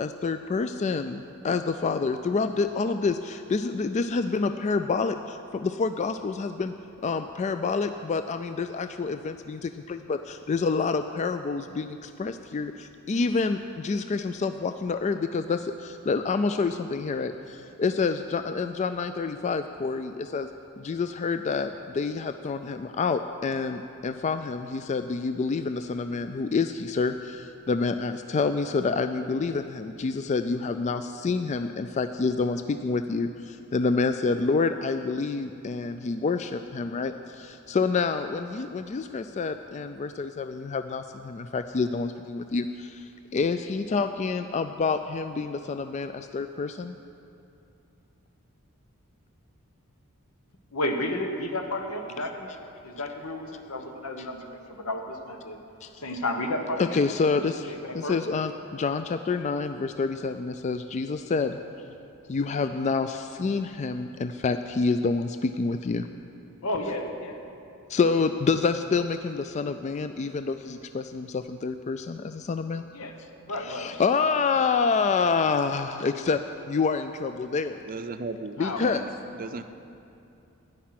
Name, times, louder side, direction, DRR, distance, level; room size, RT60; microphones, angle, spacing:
voice 1, 0.0-6.7 7.0-20.5 20.8-47.0 54.2-54.3 55.8-55.9 56.8-61.6 62.3-66.1 67.9-72.8 73.6-77.8 78.6-79.0, left 4 dB, 35° left, 9 dB, 0.3 m, -28 dB
voice 2, 50.7-52.5 52.8-54.4 54.7-55.6 55.9-57.0 57.7-58.2 62.6-62.7 66.6-67.4 72.9-73.2 73.5-73.9 78.6-78.8, left 1 dB, 85° left, 4 dB, 1.3 m, -32 dB
voice 3, 77.9-79.1 79.4-79.6, right 3 dB, 40° right, 9 dB, 0.5 m, -36 dB
13.0 x 10.5 x 5.8 m, 2.7 s
head